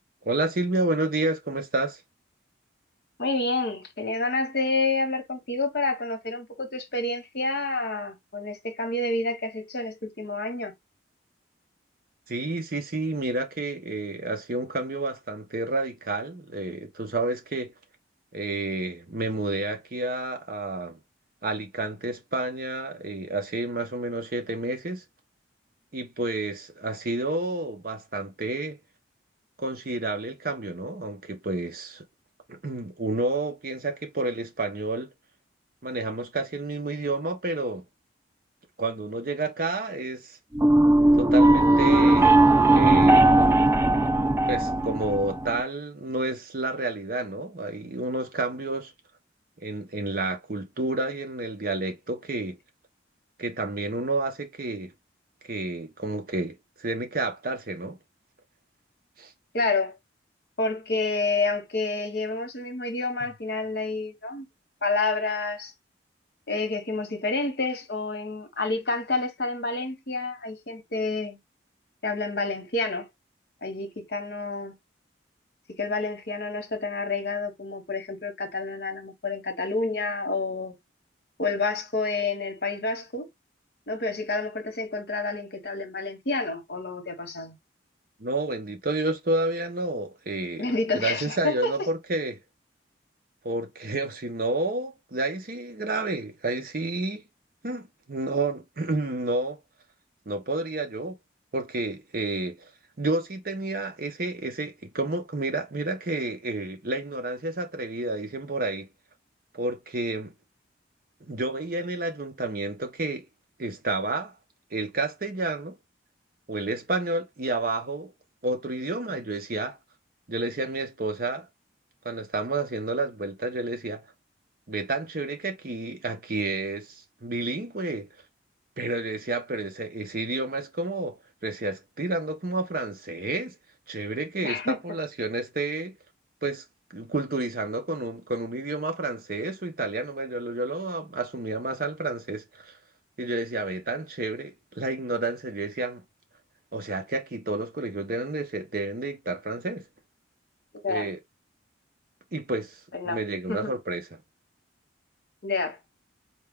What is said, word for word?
Hola Silvia, buenos días, ¿cómo estás? Muy bien, tenía ganas de hablar contigo para conocer un poco tu experiencia con este cambio de vida que has hecho en este último año. Sí, sí, sí, mira que eh, ha sido un cambio bastante radical. Eh, tú sabes que eh, me mudé aquí a, a Alicante, España, eh, hace más o menos siete meses y pues ha sido bastante considerable el cambio, ¿no? Aunque pues uno piensa que por el español manejamos casi el mismo idioma, pero cuando uno llega acá es totalmente, eh, pues como tal, no es la realidad, ¿no? Hay unos cambios en, en la cultura y en el dialecto que, que también uno hace que, que como que se tiene que adaptarse, ¿no? Claro, porque aunque llevemos el mismo idioma, al final hay, ¿no?, palabras eh, que decimos diferentes, o en Alicante, al estar en Valencia, hay gente que habla en valenciano. Allí quizá no, sí que el valenciano no está tan arraigado como, por ejemplo, el catalán a lo mejor en Cataluña o, o el vasco en el País Vasco, ¿no? Pero sí que a lo mejor te has encontrado a alguien que te hable en valenciano, ¿o no te ha pasado? No, bendito Dios, todavía no. Eh, Bendito Dios. gracias a Dios, no porque, porque, o si no, de ahí sí grave, ahí sí, mm, no, no. No podría yo, porque eh, yo sí tenía ese, ese, como, mira, mira que eh, la ignorancia es atrevida, dicen por ahí, porque yo veía en el ayuntamiento que estaba el castellano o el español y abajo otro idioma. Y yo decía, yo le decía a mi esposa, cuando estábamos haciendo las vueltas, yo le decía, ve tan chévere que aquí, aquí es bilingüe. Pero yo decía, pero ese, ese idioma es como, decías, tirando como a francés. Chévere que esta población esté, pues, culturizando con un, con un idioma francés o italiano. Bueno, Yo, lo- yo lo a- asumía más al francés. Y yo decía, ve tan chévere la ignorancia. Yo decía, o sea que aquí todos los colegios deben de ser- deben de dictar francés. Ya, Eh, y pues pues me no. llegó una sorpresa. Ya.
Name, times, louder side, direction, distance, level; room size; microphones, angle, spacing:
voice 1, 0.2-2.0 12.3-17.7 18.3-21.0 21.4-25.0 25.9-28.8 29.6-32.0 32.5-35.1 35.8-37.8 38.8-40.4 41.1-42.3 42.7-43.3 44.5-48.9 49.6-52.6 53.4-54.9 55.5-58.0 59.2-59.3 88.2-90.7 90.9-92.4 93.4-97.2 97.6-99.6 100.3-101.2 101.5-102.7 103.0-108.9 109.5-110.3 111.3-113.3 113.6-114.3 114.7-115.8 116.5-118.1 118.4-119.8 120.3-121.5 122.0-124.0 124.7-128.1 128.8-133.6 133.9-135.9 136.4-136.6 136.9-142.8 143.2-146.0 146.7-149.9 150.9-151.2 152.3-154.0, right 2 dB, 50° right, 0.8 m, -30 dB
voice 2, 3.2-10.7 59.5-60.0 60.6-64.5 64.8-65.7 66.5-71.4 72.0-73.1 73.6-74.7 75.8-80.7 81.4-83.3 83.9-87.6 90.6-91.7 134.4-134.8 150.7-151.1 152.9-153.2 153.5-153.7 155.4-155.8, left 3 dB, 55° left, 1.0 m, -29 dB
sound 1, 40.5-45.6, right 2 dB, 15° right, 0.3 m, -18 dB
4.4 x 2.3 x 3.5 m
head